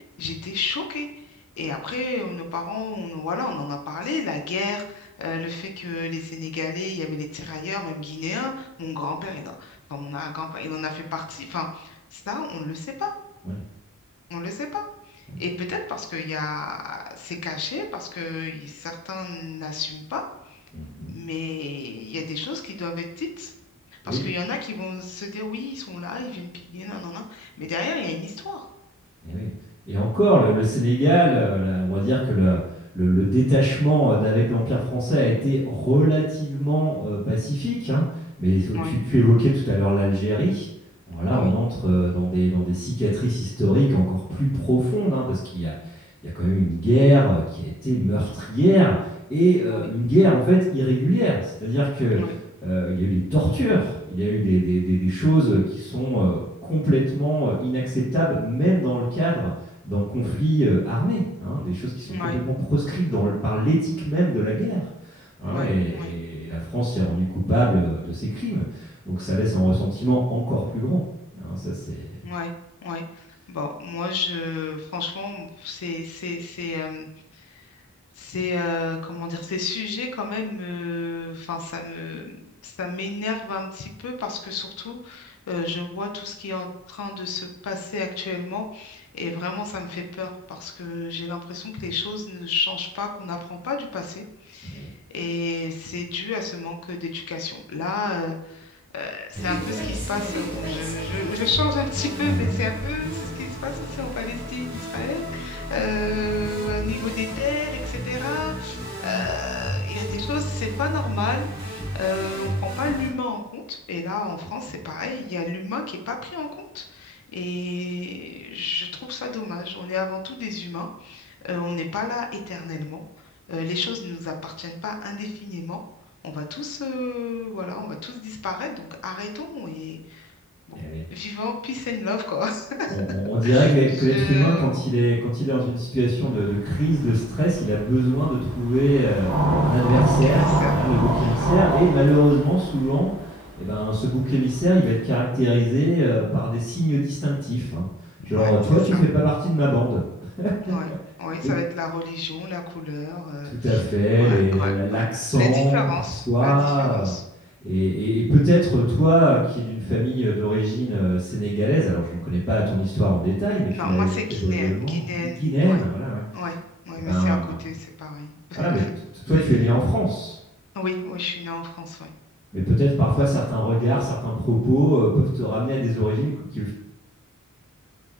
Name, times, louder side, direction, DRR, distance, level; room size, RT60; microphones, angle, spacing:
voice 1, 0.2-13.1 14.3-20.6 21.1-23.5 24.0-28.7 38.7-39.0 41.3-41.5 49.7-50.1 52.2-52.4 62.1-62.4 65.4-66.1 72.2-72.5 72.8-77.1 77.3-77.6 78.2-82.4 82.6-123.0 123.5-125.8 126.2-130.3 130.7-130.8 131.1-133.0 133.4-134.8 139.9-140.7 141.2-141.5 148.2-148.5 148.9-149.0 150.7-150.9 151.2-153.8 154.2-155.0 155.3-157.2 163.5-165.9 166.3-166.6 166.9-168.9 169.4-169.5 170.7-172.1, left 4 dB, 85° left, 4 dB, 0.4 m, -31 dB
voice 2, 20.7-21.1 24.0-24.2 29.2-29.5 29.9-32.6 32.9-40.7 41.1-52.2 52.6-59.5 59.8-64.8 65.1-71.0 71.3-72.1 94.6-94.9 102.2-102.5 130.7-131.0 132.9-139.3 139.6-140.4 140.7-143.1 143.5-147.9 148.2-150.1 150.4-150.5 150.9-151.0 151.4-151.5 153.4-155.9 156.3-157.2 157.6-166.2 167.0-167.5 168.5-168.8 169.1-170.4 172.5-176.7, equal, 10° left, -13 dB, 0.8 m, -21 dB
sound 1, 99.3-113.1, equal, 25° right, 1.0 m, -31 dB
sound 2, 136.3-145.2, right 1 dB, 60° right, 0.7 m, -25 dB
3.1 x 2.3 x 2.3 m, 0.86 s
head